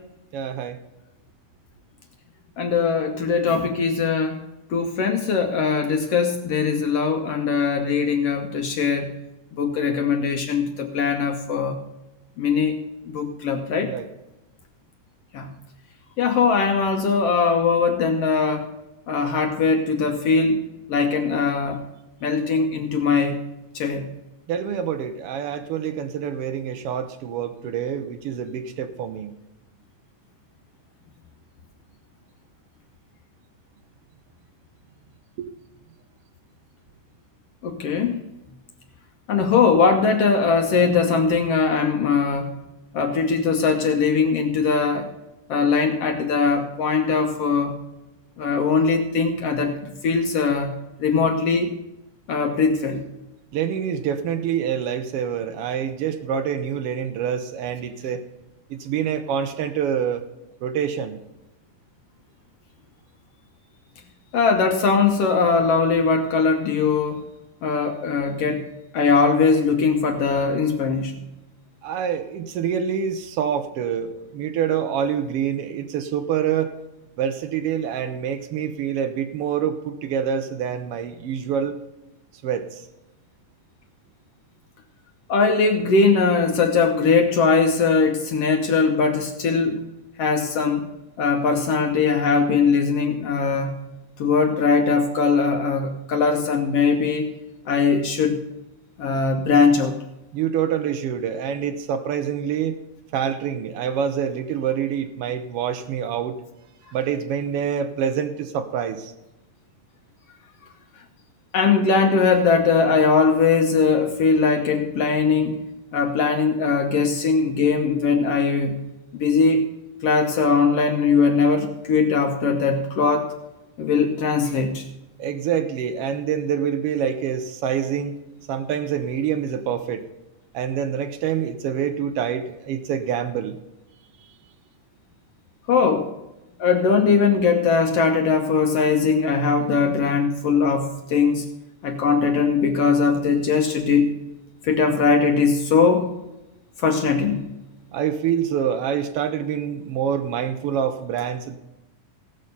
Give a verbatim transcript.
Yeah, hi. And uh, today topic is uh, two friends uh, uh, discuss there is a love and uh, reading of the share book recommendation to the plan of uh, mini book club, right? Right. Yeah. Yeah, how I am also uh, over than uh, uh, hardware to the feel like an uh, melting into my chair. Tell me about it. I actually considered wearing a shorts to work today, which is a big step for me. Okay. And oh, what that uh, uh, say the something uh, I'm uh, uh, pretty to such uh, living into the uh, line at the point of uh, uh, only think uh, that feels uh, remotely uh, breathful. Lenin is definitely a lifesaver. I just brought a new Lenin dress, and it's a it's been a constant uh, rotation. Uh, that sounds uh, lovely. What color do you uh, uh, get? I always looking for the inspiration. I it's really soft, uh, muted olive green. It's a super uh, versatile and makes me feel a bit more put together than my usual sweats. Olive green, uh, such a great choice. Uh, it's natural, but still has some uh, personality. I have been listening uh, toward right of color, uh, colors, and maybe I should uh, branch out. You totally should, and it's surprisingly faltering. I was a little worried it might wash me out, but it's been a pleasant surprise. I'm glad to hear that. Uh, I always uh, feel like a planning, uh, planning, uh, guessing game when I busy class online. You will never quit after that cloth will translate. Exactly, and then there will be like a sizing. Sometimes a medium is a perfect, and then the next time it's a way too tight. It's a gamble. Oh, uh, don't even get the started of uh, sizing. I have the drain full of things I can't attend because of the just did fit of right. It is so fascinating. I feel so. I started being more mindful of brands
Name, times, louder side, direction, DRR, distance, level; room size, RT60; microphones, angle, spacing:
voice 1, 0.3-0.8 13.8-14.1 24.5-29.3 35.4-35.5 53.5-58.2 58.7-60.3 60.6-61.2 71.8-76.8 77.2-81.8 82.4-82.8 100.3-102.8 103.1-106.4 106.9-109.1 125.2-128.2 128.5-130.0 130.5-133.6 147.9-151.6, right 8 dB, 90° right, 7 dB, 1.2 m, -26 dB
voice 2, 2.6-4.4 4.7-9.1 9.5-11.8 12.4-12.8 13.1-13.9 15.3-15.5 16.2-18.7 19.1-20.6 20.9-21.8 22.2-23.4 23.7-24.1 37.6-38.2 39.3-42.5 42.9-45.1 45.5-47.8 48.4-50.7 51.0-51.7 52.3-53.0 64.3-67.2 67.6-68.6 68.9-71.1 85.3-89.8 90.2-90.9 91.2-93.8 94.2-97.3 97.7-98.4 99.0-99.9 111.5-115.6 115.9-118.8 119.2-119.6 120.0-123.3 123.8-124.8 135.7-136.1 136.6-141.4 141.8-144.1 144.6-146.1 146.8-147.4, left 5 dB, 65° left, 4 dB, 1.6 m, -20 dB
17.0 x 6.5 x 5.3 m, 0.98 s
omnidirectional pair, 3.5 m